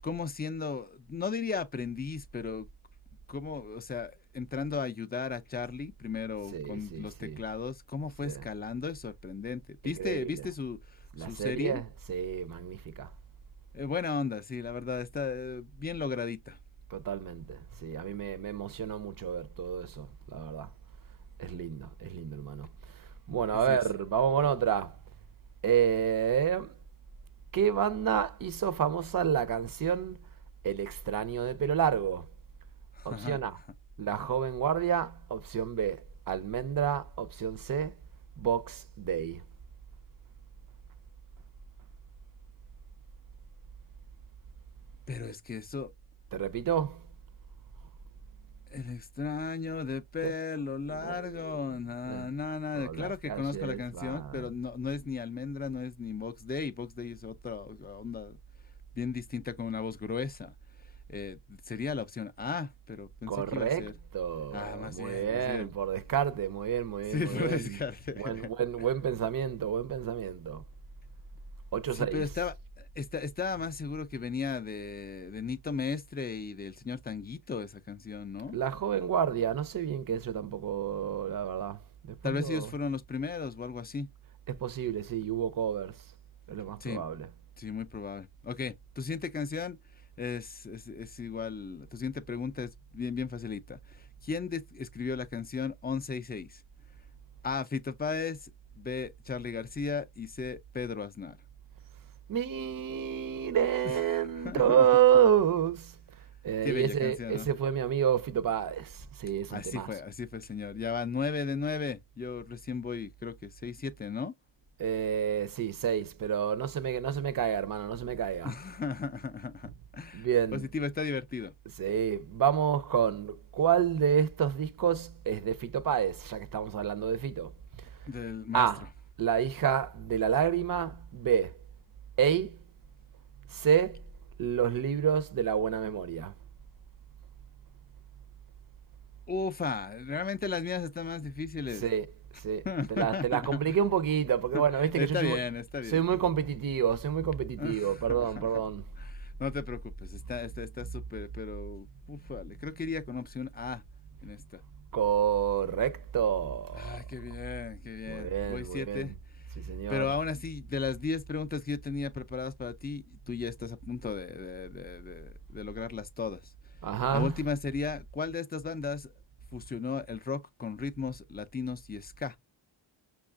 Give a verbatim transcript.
como siendo, no diría aprendiz, pero como, o sea, entrando a ayudar a Charlie, primero sí, con sí, los sí. teclados, cómo fue sí. escalando, es sorprendente. ¿Viste, Increíble. ¿viste su, su serie? serie? Sí, magnífica. Eh, buena onda, sí, la verdad, está eh, bien logradita. Totalmente, sí, a mí me, me emocionó mucho ver todo eso, la verdad. Es lindo, es lindo, hermano. Bueno, a Así ver, es. vamos con otra. Eh, ¿Qué banda hizo famosa la canción El extraño de pelo largo? Opción A, La Joven Guardia. Opción B, Almendra. Opción C, Box Day. Pero es que eso... ¿Te repito? El extraño de pelo largo, na, na, na. Claro que conozco la canción, va. pero no, no es ni Almendra, no es ni Box Day. Box Day es otra onda bien distinta con una voz gruesa. Eh, sería la opción A, pero pensé Correcto. que iba a ser... Ah, más muy bien, bien, bien, por descarte, muy bien, muy bien. Sí, muy por bien. descarte. Buen, buen, buen pensamiento, buen pensamiento. ocho seis. Sí, pero estaba... Está, estaba más seguro que venía de, de Nito Mestre y del señor Tanguito esa canción, ¿no? La Joven Guardia, no sé bien qué es yo tampoco, la verdad. Después Tal vez lo... ellos fueron los primeros o algo así. Es posible, sí, hubo covers, es lo más sí, probable. Sí, muy probable. Ok, tu siguiente canción es, es, es igual, tu siguiente pregunta es bien, bien facilita. ¿Quién de- escribió la canción once y seis? A, Fito Páez, B, Charly García y C, Pedro Aznar. Miren todos. Eh, Qué y bella ese, canción, ¿no? ese fue mi amigo Fito Páez. Sí, es un Así temazo. fue, así fue, señor. Ya va nueve de nueve. Yo recién voy, creo que seis, siete, ¿no? Eh, sí, seis, pero no se me, no se me caiga, hermano, no se me caiga. Bien. Positivo, está divertido. Sí, vamos con ¿cuál de estos discos es de Fito Páez? Ya que estamos hablando de Fito. Del maestro. A, La hija de la lágrima. B, Ey. C, Los libros de la buena memoria. Ufa, realmente las mías están más difíciles. Sí, sí, te las, te las compliqué un poquito, porque bueno, viste que Está yo soy, bien, muy, está bien. soy muy competitivo, soy muy competitivo, perdón, perdón. No te preocupes, está está está súper, pero ufale, creo que iría con opción A en esta. Correcto. Ah, qué bien, qué bien. Muy bien, Voy muy siete. bien. Sí, señor. Pero aún así, de las diez preguntas que yo tenía preparadas para ti, tú ya estás a punto de, de, de, de, de lograrlas todas. Ajá. La última sería, ¿cuál de estas bandas fusionó el rock con ritmos latinos y ska?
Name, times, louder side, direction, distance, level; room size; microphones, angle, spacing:
voice 1, 0.0-2.7 3.3-11.8 13.7-16.6 23.7-23.8 32.9-33.4 45.1-45.9 48.7-58.4 59.0-60.5 61.1-63.9 64.5-65.7 67.1-68.5 71.9-78.6 82.2-84.1 86.8-87.0 87.6-89.8 90.2-96.6 97.4-98.5 98.8-101.4 103.8-104.9 106.6-107.5 109.5-114.3 118.4-121.5 128.1-128.7 139.3-141.8 142.7-143.2 143.5-143.8 144.5-144.6 144.9-146.0 147.6-148.5 149.0-153.8 154.2-154.6 156.8-159.5 159.9-166.5 167.1-169.1 169.5-172.4, left 5 dB, 20° left, 0.3 m, -36 dB
voice 2, 6.5-7.4 8.2-8.5 9.8-10.5 11.2-13.1 16.9-20.7 21.4-25.0 25.6-26.8 27.5-30.2 30.6-32.3 33.0-33.6 34.0-38.0 38.4-39.4 46.3-47.1 50.2-50.3 50.7-51.8 52.1-52.3 52.8-54.5 63.3-67.8 68.1-70.6 71.7-72.5 78.5-81.8 82.2-82.7 84.5-85.9 86.5-87.3 102.3-106.0 106.4-110.0 114.8-118.6 119.6-119.8 120.1-120.7 121.8-127.5 128.5-128.9 129.2-131.6 132.2-132.6 133.5-134.0 134.4-136.3 141.7-142.1 142.4-145.4 145.9-148.8 150.8-150.9 152.7-152.8 154.9-157.0 158.1-159.2 159.6-160.1 166.8-167.5, right 9 dB, 45° right, 0.5 m, -29 dB
5.6 x 2.4 x 2.4 m
cardioid pair, 65°, 48 cm